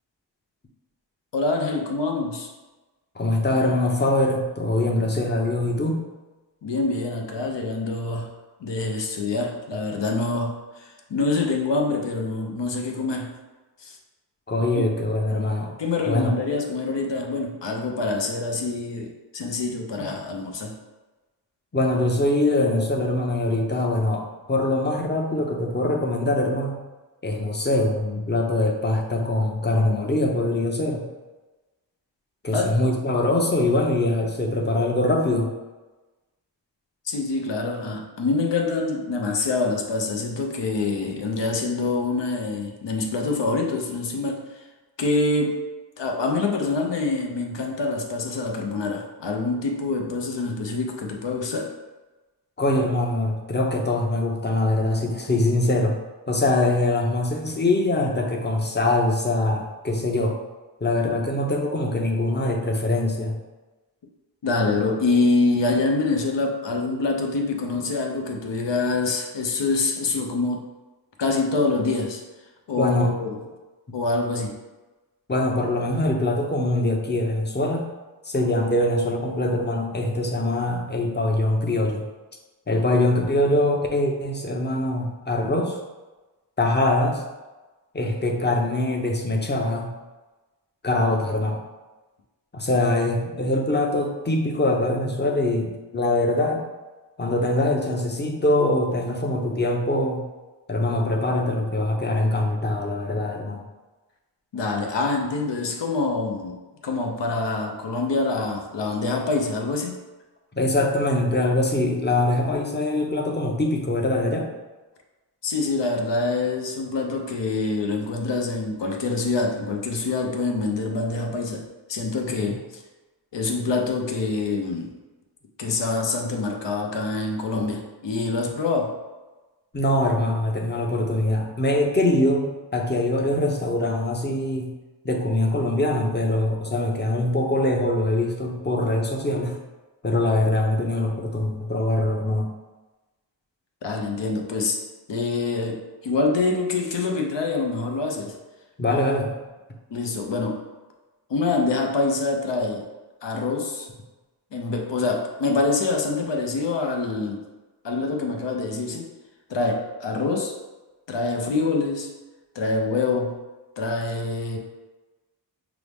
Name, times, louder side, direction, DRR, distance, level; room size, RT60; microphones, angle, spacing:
voice 1, 1.3-2.5 6.6-8.3 8.6-13.3 13.8-14.0 14.7-14.8 15.8-20.8 32.5-32.8 37.0-44.6 45.0-45.6 46.0-51.7 64.4-70.6 71.2-72.2 72.7-73.4 73.9-74.6 104.5-106.6 106.8-109.9 115.4-122.8 123.3-124.9 125.6-129.0 143.8-144.8 145.1-148.3 149.9-150.6 151.3-152.8 153.2-153.9 154.5-157.4 157.8-159.1 159.5-160.5 161.1-162.1 162.5-163.3 163.8-164.6, left 3 dB, 70° left, 2 dB, 0.7 m, -25 dB
voice 2, 3.2-6.0 14.5-15.7 16.1-16.3 20.0-20.1 21.7-26.8 27.2-31.1 32.4-35.5 52.6-60.4 60.8-63.4 72.8-73.1 73.9-74.0 75.3-77.9 78.2-82.0 82.7-85.8 86.6-87.2 87.9-89.9 90.8-91.6 92.5-96.6 97.2-100.2 100.7-103.6 110.5-114.5 122.4-122.5 129.7-134.7 135.0-139.6 140.0-142.5 148.8-149.4, left 1 dB, 25° left, 1 dB, 0.7 m, -23 dB
5.9 x 2.0 x 3.4 m, 1.2 s
cardioid pair, 50°, 45 cm